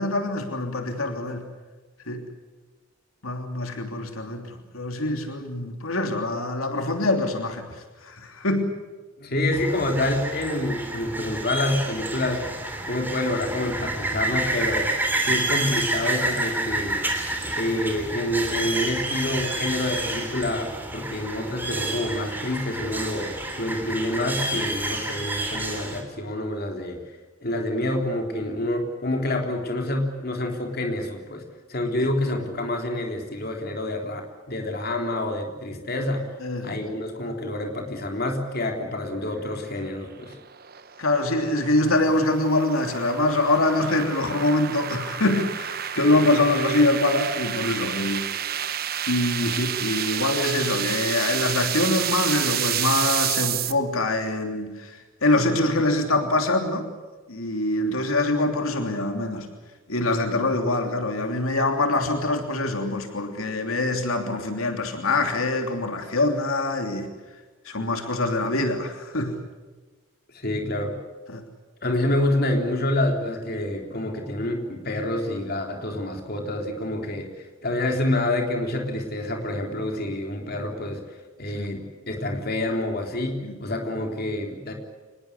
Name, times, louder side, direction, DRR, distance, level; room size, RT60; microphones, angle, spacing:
voice 1, 0.0-1.4 2.1-2.2 3.2-8.7 15.3-15.4 24.5-24.6 36.4-36.8 41.0-48.3 49.1-56.9 57.3-59.5 59.9-67.1 67.6-69.4 71.3-71.4 81.5-81.8 83.4-83.5, left 2 dB, 90° left, 5 dB, 3.1 m, -24 dB
voice 2, 9.2-12.5 12.9-14.9 15.3-17.1 17.6-27.0 27.4-31.4 31.7-36.3 36.6-40.4 70.3-71.0 71.8-84.7, left 1 dB, 45° left, 3 dB, 3.6 m, -27 dB
Birds Long, 9.5-26.0, right 2 dB, 10° right, 3.2 m, -29 dB
sound 1, 39.8-53.7, right 10 dB, 45° right, 1.0 m, -30 dB
25.5 x 20.5 x 8.4 m, 1.3 s
head